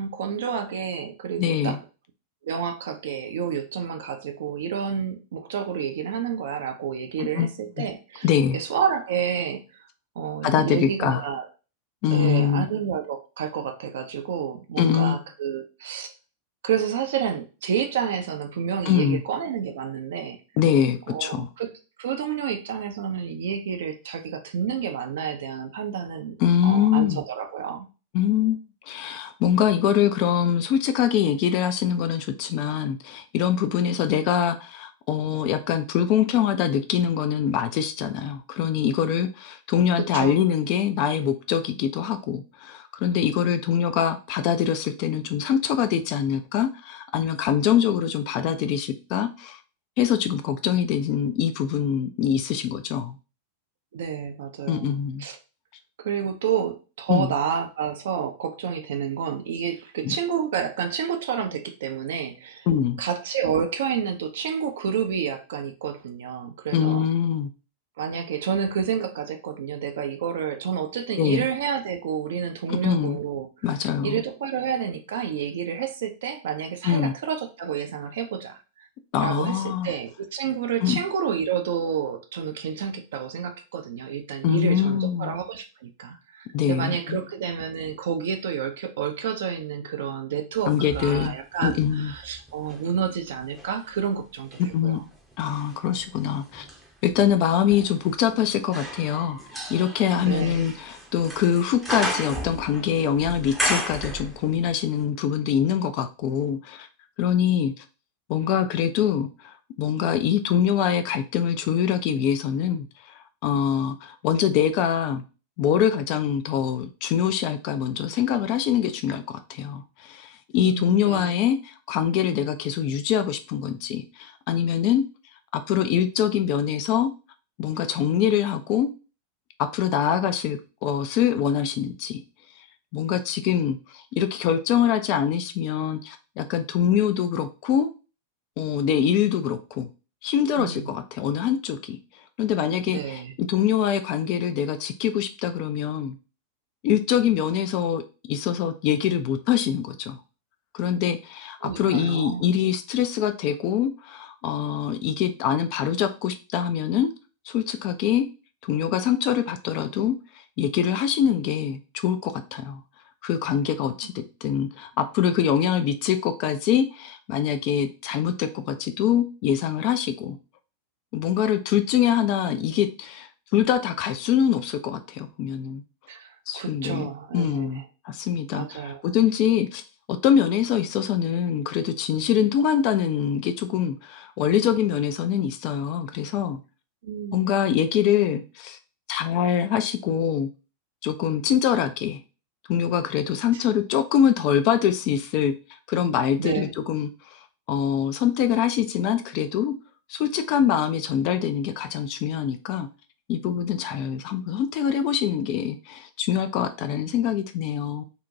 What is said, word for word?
건조하게 그리고 네. 딱 명확하게 "요 요점만 가지고 이런 목적으로 얘기를 하는 거야."라고 얘기를 했을 때 이게 네. 수월하게 어 이 얘기가 받아들일까? 네 안 음. 흘러갈 것 갈 것 같아 가지고 음. 뭔가 그 그래서 사실은 제 입장에서는 분명히 이 얘기를 음. 꺼내는 게 맞는데 네. 어 그쵸. 그 그 동료 입장에서는 이 얘기를 자기가 듣는 게 맞나에 대한 판단은 어 안 음. 서더라고요. 음. 뭔가 이거를 그럼 솔직하게 얘기를 하시는 거는 좋지만 이런 부분에서 내가 어 약간 불공평하다 느끼는 거는 맞으시잖아요. 그러니 이거를 동료한테 그쵸. 알리는 게 나의 목적이기도 하고. 그런데 이거를 동료가 받아들였을 때는 좀 상처가 되지 않을까? 아니면 감정적으로 좀 받아들이실까? 해서 지금 걱정이 되는 이 부분이 있으신 거죠? 네 맞아요. 음음. 그리고 또 더 음. 나아가서 걱정이 되는 건 이게 그 네. 친구가 약간 친구처럼 됐기 때문에 음. 같이 얽혀 있는 또 친구 그룹이 약간 있거든요. 그래서 음. 만약에 저는 그 생각까지 했거든요. '내가 이거를' 저는 어쨌든 네. 일을 해야 되고 우리는 음음. 동료고 일을 맞아요. 똑바로 해야 되니까 이 얘기를 했을 때 만약에 사이가 음. 틀어졌다고 예상을 해 보자라고 했을 아. 때 이 친구를 음. 친구로 잃어도 저는 괜찮겠다고 생각했거든요. 일단 일을 저는 똑바로 음. 하고 싶으니까. 근데 네. 만약에 그렇게 되면은 거기에 또 얽혀 얽혀져 있는 그런 네트워크가 관계들. 약간 음음. 어 '무너지지 않을까?' 그런 걱정도 음음. 되고요. 아 그러시구나. 일단은 마음이 좀 복잡하실 것 같아요. 이렇게 네. 하면은 또 그 후까지 어떤 관계에 영향을 미칠까도 좀 고민하시는 부분도 있는 것 같고. 그러니 뭔가 그래도 뭔가 이 동료와의 갈등을 조율하기 위해서는 어 먼저 '내가 뭐를 가장 더 중요시할까.' 먼저 생각을 하시는 게 중요할 것 같아요. 이 네. 동료와의 관계를 내가 계속 유지하고 싶은 건지 아니면은 앞으로 일적인 면에서 뭔가 정리를 하고 앞으로 나아가실 것을 원하시는지. 뭔가 지금 이렇게 결정을 하지 않으시면 약간 동료도 그렇고 어 내 일도 그렇고 힘들어질 것 같아요, 어느 한쪽이. 그런데 만약에 네. 이 동료와의 관계를 내가 지키고 싶다 그러면 일적인 면에서 있어서 얘기를 못 하시는 거죠. 그런데 앞으로 이 그러니까요. 일이 스트레스가 되고 어 이게 '나는 바로잡고 싶다.' 하면은 솔직하게 동료가 상처를 받더라도 얘기를 하시는 게 좋을 것 같아요. 그 관계가 어찌 됐든 앞으로 그 영향을 미칠 것까지 만약에 잘못될 것 같이도 예상을 하시고. 뭔가를 둘 중에 하나 이게 둘 다, 다 갈 수는 없을 것 같아요 보면은. 지금 네. 그쵸. 음 예. 맞습니다. 맞아요. 뭐든지 어떤 면에서 있어서는 그래도 진실은 통한다는 게 쪼금 원리적인 면에서는 있어요. 그래서 음. 뭔가 얘기를 잘 하시고 쪼끔 친절하게 동료가 그래도 상처를 쪼끔은 덜 받을 수 있을 그런 말들을 네. 쪼금 어 선택을 하시지만 그래도 솔직한 마음이 전달되는 게 가장 중요하니까 이 부분은 잘 한번 선택을 해 보시는 게 중요할 것 같다라는 생각이 드네요.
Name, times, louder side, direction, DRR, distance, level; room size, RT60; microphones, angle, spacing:
voice 1, 0.0-1.8 2.4-8.3 8.5-9.6 10.2-11.5 12.1-16.1 16.6-20.4 21.1-21.7 22.0-26.3 26.6-27.9 40.0-40.4 53.9-55.4 56.0-62.7 63.0-67.1 68.0-73.5 74.0-78.6 79.2-95.1 100.2-100.6 120.5-121.3 140.6-140.9 142.9-143.3 151.6-152.4 176.1-177.8 178.5-179.0 187.0-187.4 196.4-196.7, right 8 dB, 60° right, 6 dB, 0.4 m, -29 dB
voice 2, 1.4-1.8 7.2-7.5 7.8-7.9 8.2-8.6 10.4-11.2 12.0-12.7 14.8-15.2 18.9-19.2 20.6-21.5 26.4-27.2 28.1-49.6 50.0-53.2 54.7-55.2 57.1-57.3 60.0-60.2 62.7-63.0 66.7-67.5 71.2-71.5 72.7-73.2 73.6-74.2 76.8-77.1 79.1-79.9 80.8-81.0 84.4-85.4 86.5-87.2 90.7-91.3 91.6-92.1 94.6-95.0 95.4-96.7 97.0-99.4 99.7-106.9 107.2-107.8 108.3-112.9 113.1-115.2 115.6-125.0 125.5-127.1 127.6-128.9 129.6-132.2 132.9-137.9 138.6-139.9 140.2-142.0 142.4-146.2 146.8-148.0 148.3-150.2 150.7-157.1 157.5-158.3 158.6-160.2 160.6-162.8 163.2-170.4 171.1-175.8 176.5-179.8 180.1-186.6 187.3-188.8 189.1-190.5 191.0-192.2 192.7-195.5 195.9-197.4 197.7-199.7 200.1-202.9 203.3-208.0, left 9 dB, 45° left, 9 dB, 0.3 m, -24 dB
sound 1, 90.7-92.9 93.4-104.7 105.0-105.1, equal, 5° right, 0.6 m, -34 dB
2.7 x 2.1 x 2.6 m, 0.32 s
figure-of-eight pair, 90°, 0 cm